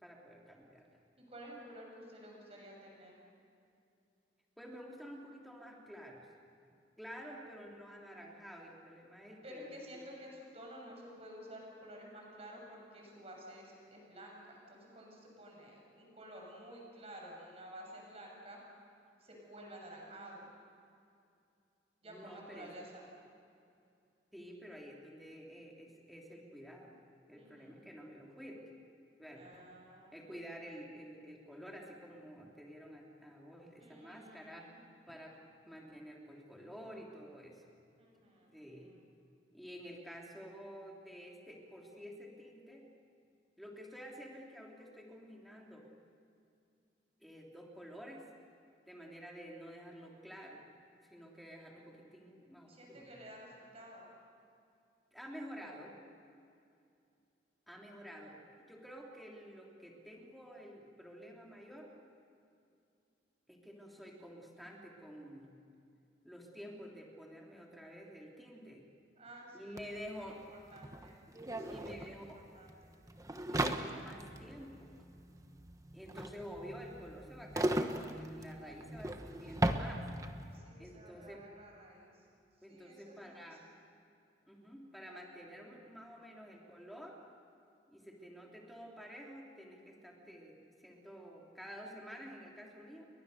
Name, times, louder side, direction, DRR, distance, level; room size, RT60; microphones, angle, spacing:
voice 1, 0.0-0.9 4.6-6.3 7.0-9.7 22.1-22.7 24.3-26.9 27.3-28.6 29.2-29.6 30.1-34.7 35.1-35.3 35.6-37.7 38.5-38.9 39.5-42.8 43.6-45.9 47.2-48.2 48.8-50.6 51.0-53.0 55.1-56.0 57.7-61.9 63.5-65.5 66.2-68.8 69.5-70.4 71.7-72.4 73.5-74.9 75.9-80.0 80.8-81.4 82.6-83.6 84.5-87.2 87.9-93.1, equal, ahead, -1 dB, 3.3 m, -50 dB
voice 2, 1.2-3.1 9.4-18.6 19.2-20.5 22.0-23.1 27.3-27.7 29.4-30.2 33.8-34.8 38.0-39.1 52.7-54.2 69.2-71.2 71.6-72.9 78.7-79.0 80.5-82.3 82.6-83.7, equal, 35° right, 0 dB, 6.7 m, -52 dB
sound 1, 69.8-69.9 70.1-80.5, right 1 dB, 20° right, 1.2 m, -38 dB
30.0 x 23.5 x 6.8 m, 2.5 s
head